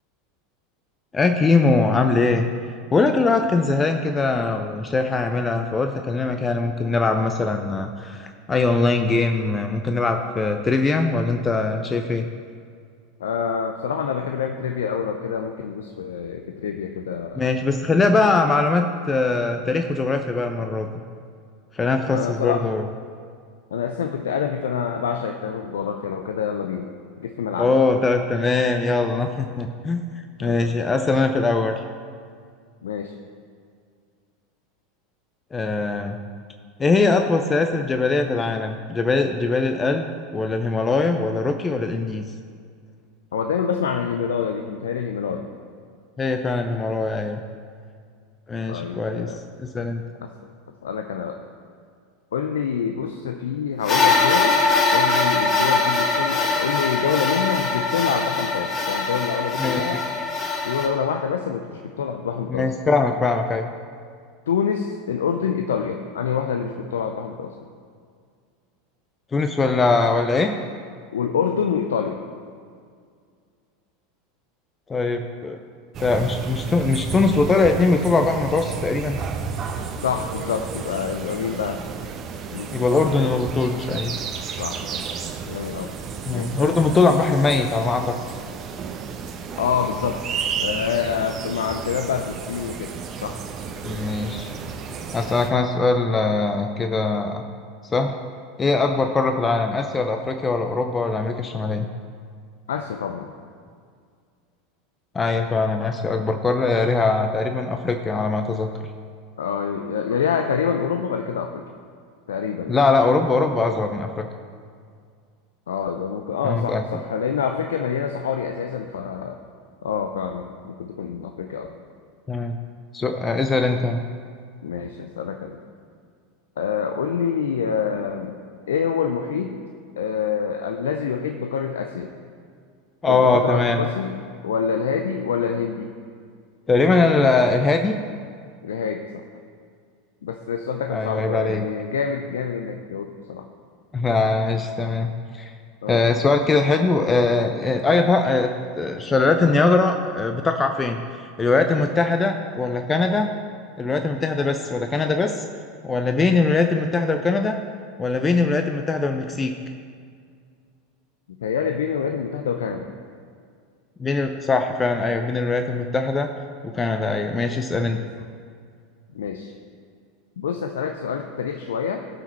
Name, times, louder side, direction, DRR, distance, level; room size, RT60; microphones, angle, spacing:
voice 1, 1.1-2.5 2.9-12.2 17.4-20.9 21.7-22.9 27.6-30.0 30.4-31.8 35.5-36.2 36.8-40.0 40.3-42.3 46.2-47.4 48.5-49.3 49.6-50.0 59.6-59.8 62.5-63.7 69.3-70.5 74.9-75.6 76.0-79.2 82.7-84.1 86.3-88.1 93.8-94.5 95.1-97.4 97.9-98.1 98.6-101.9 105.1-108.7 112.7-114.3 116.4-116.8 122.3-122.6 122.9-124.0 133.0-133.8 136.7-138.0 140.9-141.6 143.9-145.5 145.9-148.5 148.7-153.3 153.8-155.4 155.8-157.6 158.0-159.5 164.0-166.3 166.6-168.0, left 3 dB, 20° left, 5 dB, 0.6 m, -21 dB
voice 2, 13.2-17.5 22.1-22.6 23.7-26.9 27.2-27.7 30.4-30.8 32.8-33.1 43.3-45.4 48.7-49.4 50.2-50.5 50.8-51.4 52.3-54.6 54.9-60.0 60.6-62.7 64.5-67.6 71.1-72.2 80.0-81.8 82.5-83.1 84.6-85.0 85.5-85.9 86.3-86.7 89.6-90.2 90.6-92.9 93.2-93.4 94.9-95.0 102.7-103.3 109.4-111.7 112.3-112.8 115.7-119.4 119.8-121.7 124.6-125.6 126.6-128.4 128.7-129.5 130.0-132.1 133.0-134.2 134.4-135.9 138.6-139.2 140.2-143.5 145.8-146.0 161.4-162.9 167.8-168.2 169.1-169.5 170.4-172.1, left 7 dB, 70° left, 6 dB, 0.5 m, -26 dB
sound 1, 53.8-60.9, left 3 dB, 35° left, 1.9 m, -22 dB
sound 2, 75.9-95.5, right 6 dB, 35° right, 0.9 m, -32 dB
16.5 x 5.9 x 4.4 m, 2.1 s
figure-of-eight pair, 80°, 0 cm